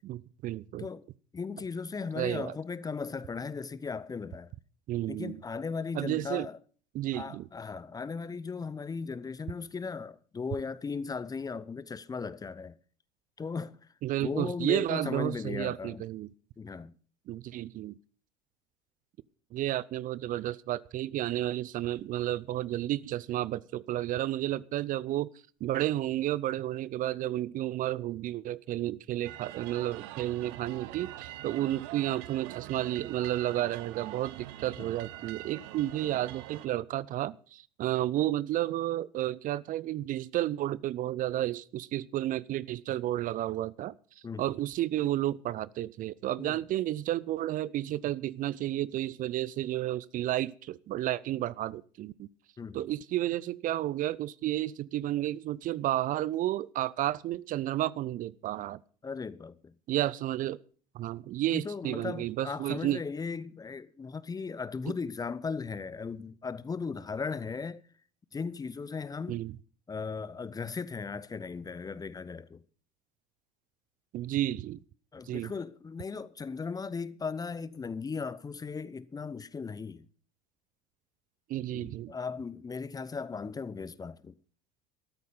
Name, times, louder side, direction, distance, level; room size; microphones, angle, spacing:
voice 1, 0.0-0.9 2.2-2.6 4.9-5.4 5.9-6.5 6.9-7.5 14.0-16.3 17.3-18.0 19.5-25.3 25.6-43.9 44.4-52.3 52.7-58.8 59.9-60.6 60.9-63.0 69.3-69.6 74.1-74.8 75.2-75.5 81.5-82.1, right 14 dB, 40° right, 0.6 m, -32 dB
voice 2, 1.3-4.5 5.1-6.6 7.1-12.7 13.4-13.8 14.2-16.0 16.6-16.9 34.8-34.9 44.2-44.4 46.4-46.6 52.6-52.8 59.0-59.7 61.5-67.8 68.3-69.4 69.9-72.6 75.1-80.1 81.7-84.3, left 5 dB, 15° left, 0.7 m, -37 dB
sound 1, 29.2-36.7, right 15 dB, 55° right, 1.1 m, -44 dB
13.5 x 13.5 x 5.5 m
figure-of-eight pair, 75°, 21 cm